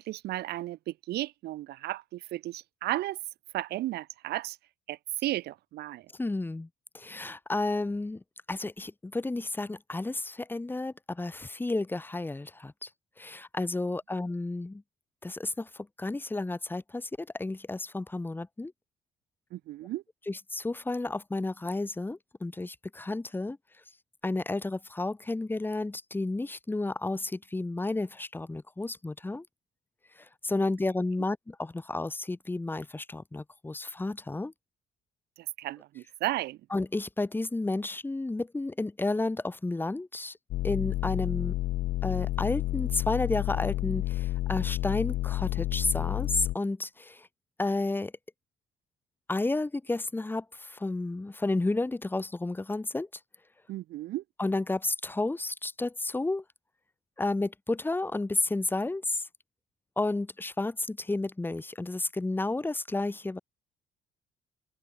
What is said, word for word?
eigentlich mal eine Begegnung gehabt, die für dich alles verändert hat? Erzähl doch mal. Hm. Ähm, also, ich würde nicht sagen, alles verändert, aber viel geheilt hat. Also, ähm, das ist noch vor gar nicht so langer Zeit passiert, eigentlich erst vor 'n paar Monaten. Mhm. Durch Zufall auf meiner Reise und durch Bekannte eine ältere Frau kennengelernt, die nicht nur aussieht wie meine verstorbene Großmutter, sondern deren Okay. Mann auch noch aussieht wie mein verstorbener Großvater. Das kann doch nicht sein. Und ich bei diesen Menschen mitten in Irland auf'm Land in einem, äh, alten, zweihundert Jahre alten, äh, Stein-Cottage saß und, äh Eier gegessen habe vom von den Hühnern, die draußen rumgerannt sind. Mhm. Und dann gab's Toast dazu, äh, mit Butter und 'n bisschen Salz und schwarzen Tee mit Milch. Und das ist genau das Gleiche, wa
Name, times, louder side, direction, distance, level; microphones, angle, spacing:
voice 1, 0.0-3.2 3.5-4.6 4.9-6.0 19.5-20.0 35.6-36.6 53.7-54.2, right 16 dB, 75° right, 1.7 m, -34 dB
voice 2, 6.2-6.7 6.9-8.2 8.5-12.9 13.2-14.8 15.2-18.7 20.3-23.6 24.2-29.5 30.4-34.5 36.7-40.4 40.6-41.5 42.0-47.3 47.6-48.1 49.3-53.1 54.4-56.4 57.2-59.3 60.0-63.4, left 2 dB, 10° left, 1.9 m, -31 dB
sound 1, 40.5-46.6, left 16 dB, 75° left, 1.6 m, -30 dB
cardioid pair, 110°, 17 cm